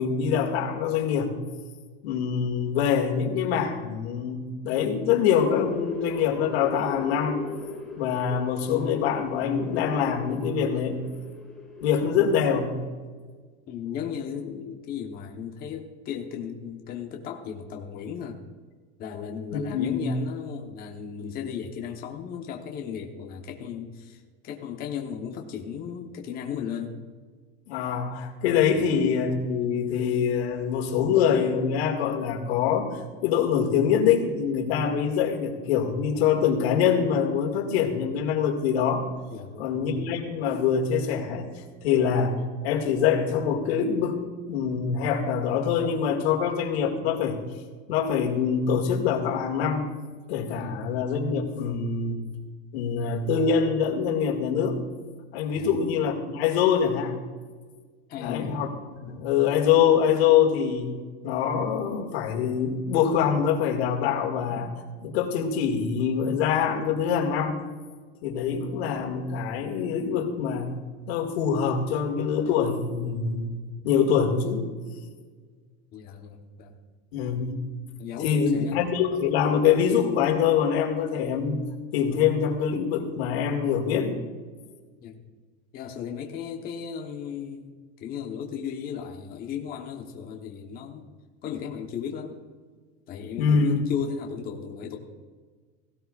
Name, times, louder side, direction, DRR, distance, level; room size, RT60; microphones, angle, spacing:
voice 1, 0.0-1.3 2.0-7.4 8.0-11.0 11.8-12.8 19.5-20.1 27.7-39.0 39.6-44.2 44.5-47.4 47.9-49.9 50.3-52.2 52.7-54.8 55.3-57.2 58.2-58.7 59.0-61.0 61.2-64.7 65.0-67.6 68.2-70.7 71.1-73.5 73.8-74.6 77.1-77.7 78.2-81.7 81.9-84.2 93.4-93.9, left 7 dB, 90° left, 2 dB, 2.2 m, -24 dB
sound 1, 5.2-12.4, left 4 dB, ahead, 1.8 m, -39 dB
voice 2, 13.7-18.4 19.0-27.0 28.7-28.9 39.3-40.0 50.6-51.0 55.5-55.7 58.1-58.7 75.9-76.8 78.0-78.8 85.0-85.2 85.7-87.7 88.0-91.1 91.4-92.4 93.1-95.0, left 7 dB, 30° left, 1 dB, 1.1 m, -35 dB
17.0 x 16.0 x 2.5 m, 1.5 s
supercardioid pair, 170°, 31 cm